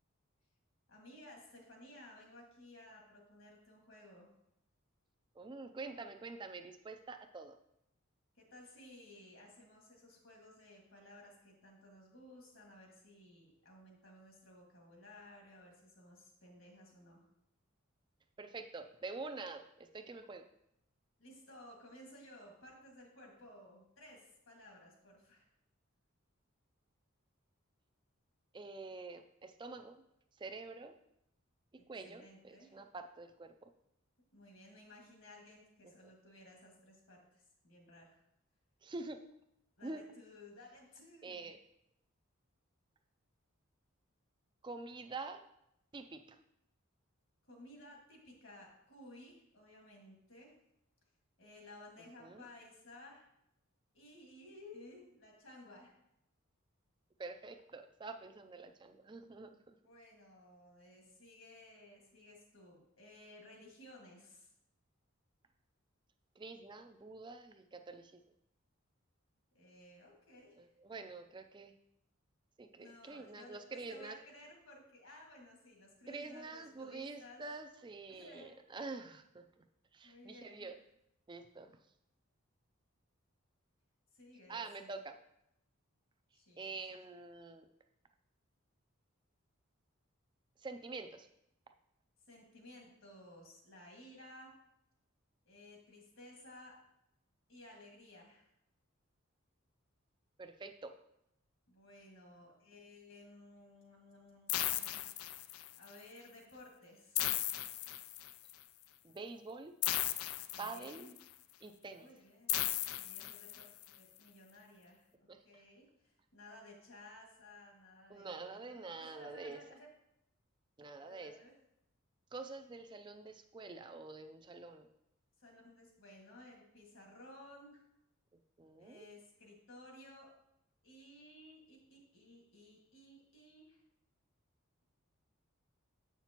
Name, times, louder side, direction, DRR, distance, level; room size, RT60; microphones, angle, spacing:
voice 1, 0.9-4.3 8.3-17.2 21.2-25.5 31.7-32.8 34.3-38.2 39.8-41.5 47.5-50.5 51.4-53.3 53.9-55.9 59.8-64.5 69.5-70.6 72.8-77.4 78.1-78.5 80.0-80.7 84.1-85.0 86.3-87.0 92.3-94.5 95.5-96.8 97.5-98.5 101.7-105.1 105.8-107.3 110.5-111.1 111.9-119.9 121.0-121.5 125.4-127.8 128.8-130.3 130.8-133.8, left 1 dB, 65° left, -1 dB, 1.8 m, -57 dB
voice 2, 5.4-7.6 18.4-20.5 28.5-30.0 30.4-30.9 31.9-33.7 38.8-39.2 39.8-40.0 41.2-41.6 44.6-45.4 45.9-46.4 52.2-52.5 57.2-59.8 66.4-68.2 70.6-71.8 72.6-74.2 76.1-79.5 79.9-80.7 81.3-81.8 84.5-85.1 86.6-87.7 90.6-91.3 100.4-100.9 109.0-109.7 110.6-111.1 111.6-112.1 115.3-115.6 118.1-119.6 120.8-121.3 122.3-124.9 128.3-129.1, right 3 dB, 20° right, 7 dB, 0.4 m, -47 dB
the cube sampleo agudillo, 104.5-105.8 107.1-108.5 109.8-111.2 112.5-113.8, left 13 dB, 90° left, 0.4 m, -36 dB
7.8 x 5.8 x 2.9 m, 0.80 s
head